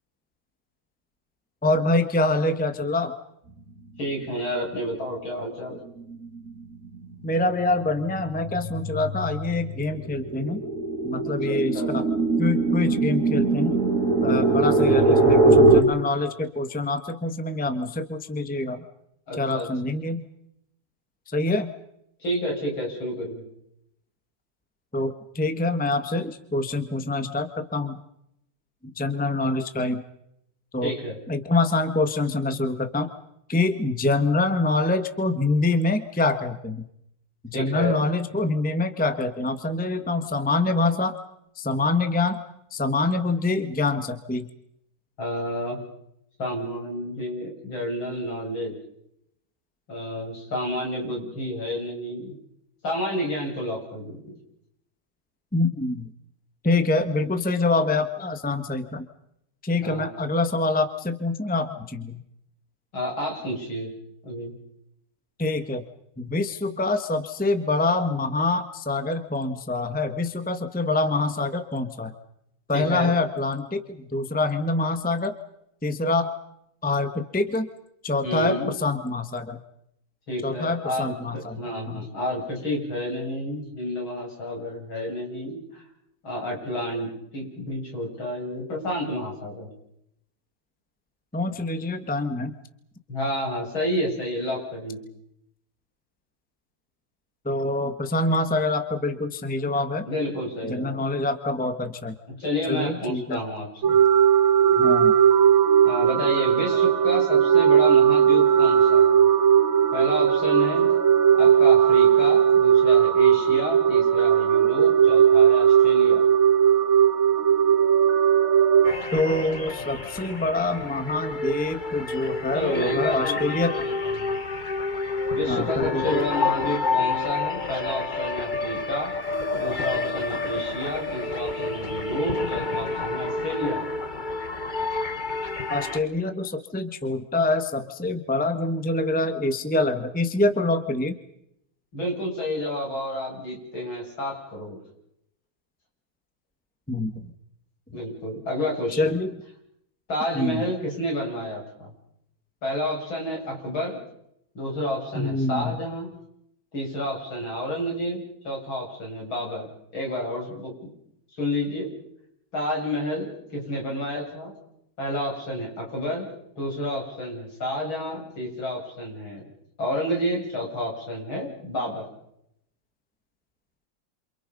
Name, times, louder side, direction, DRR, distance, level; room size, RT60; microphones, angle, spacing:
voice 1, 1.6-3.1 7.2-10.6 11.0-12.1 12.4-13.8 14.2-18.9 19.4-20.3 21.3-21.7 24.9-28.0 28.9-30.0 30.7-30.9 31.3-33.1 33.5-36.8 37.4-41.1 41.6-42.4 42.7-44.5 55.5-56.1 56.6-59.0 59.6-62.2 65.4-65.8 66.2-72.1 72.7-75.3 75.8-76.3 76.8-77.7 78.0-79.6 80.4-81.6 81.9-82.0 91.3-92.5 97.4-100.1 100.7-102.1 102.7-103.4 104.8-105.1 119.1-123.8 125.5-126.2 135.7-141.2 146.9-147.3 148.9-149.4 150.3-150.6 155.1-155.7, left 2 dB, 5° left, 8 dB, 1.4 m, -25 dB
voice 2, 4.0-5.8 11.5-11.9 14.9-15.1 19.3-19.7 22.2-23.4 30.8-31.1 37.5-38.0 45.2-45.8 46.4-48.7 49.9-52.3 52.8-54.2 59.8-60.1 62.9-63.9 64.2-64.5 72.7-73.1 78.2-78.7 80.3-85.8 86.2-89.7 93.1-95.0 100.1-101.0 102.4-104.0 105.8-109.2 109.9-110.9 111.4-116.2 122.5-124.4 125.3-129.1 129.6-133.8 141.9-144.8 147.9-149.2 150.1-151.9 152.6-154.0 154.5-156.1 156.7-158.2 158.4-160.7 161.4-161.9 162.5-164.5 165.0-169.4 169.8-172.1, left 1 dB, 70° left, -1 dB, 8.4 m, -30 dB
sound 1, 6.1-6.5 6.9-15.8, right 2 dB, 35° right, 3.2 m, -22 dB
sound 2, 103.8-118.9, right 8 dB, 70° right, 2.8 m, -17 dB
sound 3, 118.8-136.0, left 3 dB, 25° left, 1.4 m, -29 dB
28.5 x 27.5 x 5.5 m, 0.78 s
omnidirectional pair, 2.3 m